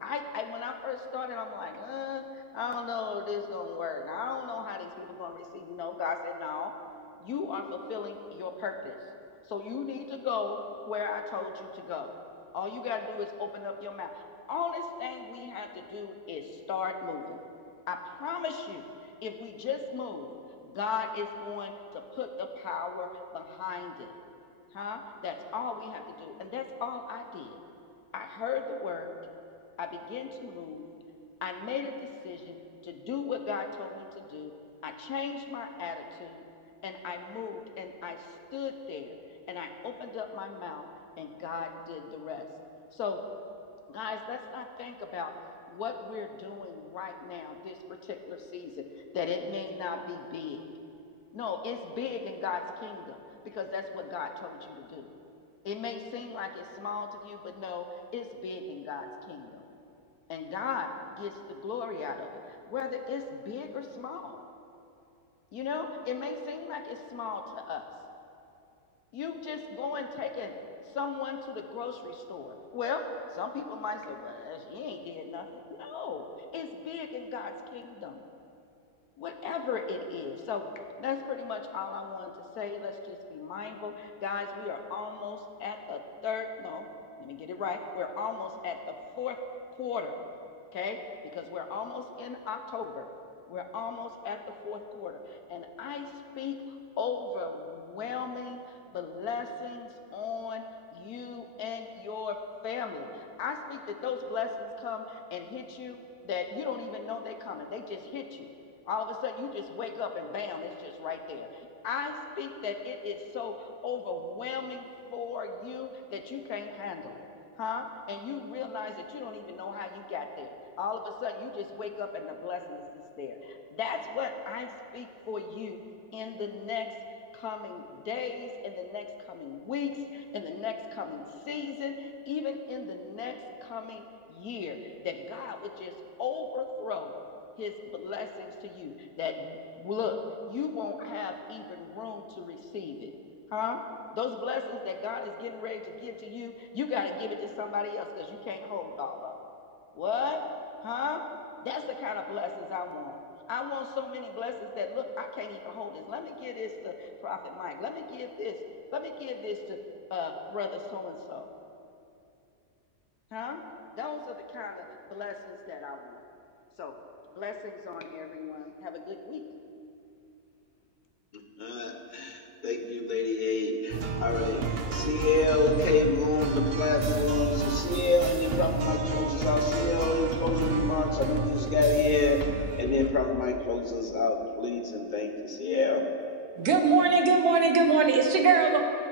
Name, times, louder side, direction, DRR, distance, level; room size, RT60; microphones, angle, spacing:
voice 1, 0.0-6.7 7.2-9.0 9.5-10.6 10.9-12.1 12.5-17.4 17.9-20.3 20.6-24.1 24.7-27.6 28.1-29.1 29.8-30.8 31.4-34.5 34.8-36.4 36.8-39.1 39.5-40.8 41.2-42.5 42.9-43.2 43.9-45.3 45.7-50.7 51.3-55.1 55.6-57.9 58.1-59.6 60.3-64.4 65.5-67.8 69.1-70.5 70.9-73.1 73.3-76.3 76.5-78.2 79.2-80.6 81.0-86.9 87.2-89.4 89.7-90.2 90.7-93.1 93.5-100.7 100.9-102.4 102.6-106.0 106.2-108.5 108.9-117.2 117.6-125.8 126.1-126.9 127.3-137.1 137.6-140.2 140.5-143.1 143.5-143.8 144.1-149.4 149.9-150.4 150.8-151.2 151.6-153.2 153.5-158.6 158.9-159.8 160.1-161.5 163.3-163.6 163.9-166.2 166.8-167.0 167.3-169.4, left 5 dB, 70° left, 6 dB, 1.4 m, -36 dB
voice 2, 171.6-174.6 174.9-182.5 182.8-186.0, left 3 dB, 40° left, 5 dB, 0.8 m, -27 dB
sound 1, 173.9-183.1, right 4 dB, 50° right, 0.8 m, -31 dB
voice 3, 186.6-188.8, right 4 dB, 70° right, 4 dB, 1.6 m, -21 dB
19.0 x 7.4 x 4.6 m, 2.6 s
omnidirectional pair, 1.7 m